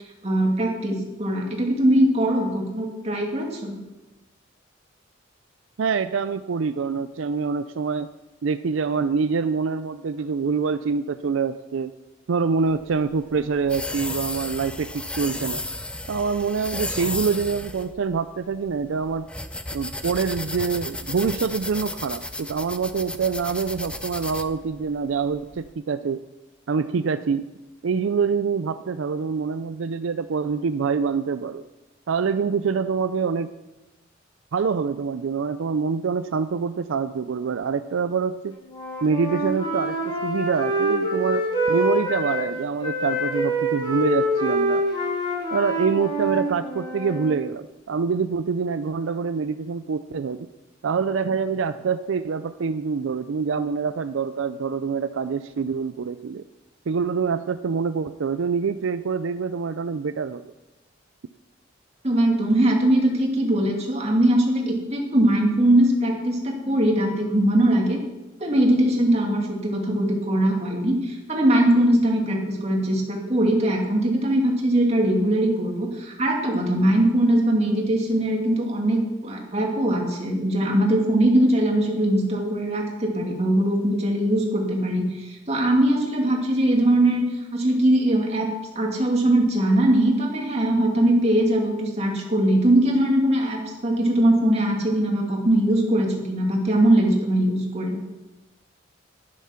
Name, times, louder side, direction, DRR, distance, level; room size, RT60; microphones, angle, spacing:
voice 1, 0.2-3.8 62.0-68.0 68.4-87.3 87.5-98.0, right 1 dB, 35° right, 0 dB, 2.6 m, -21 dB
voice 2, 5.8-8.1 8.4-11.9 12.3-15.6 16.1-19.3 19.7-26.2 26.7-27.4 27.8-31.6 32.1-33.5 34.5-38.6 39.0-44.8 45.5-50.5 50.8-56.4 56.9-60.4, right 5 dB, 80° right, 11 dB, 0.4 m, -25 dB
sound 1, 12.7-25.7, left 2 dB, 5° left, 0.5 m, -34 dB
Wind instrument woodwind instrument, 38.7-42.5 42.8-47.3, equal, 25° left, 3.5 m, -26 dB
11.0 x 11.0 x 5.8 m, 1.0 s
head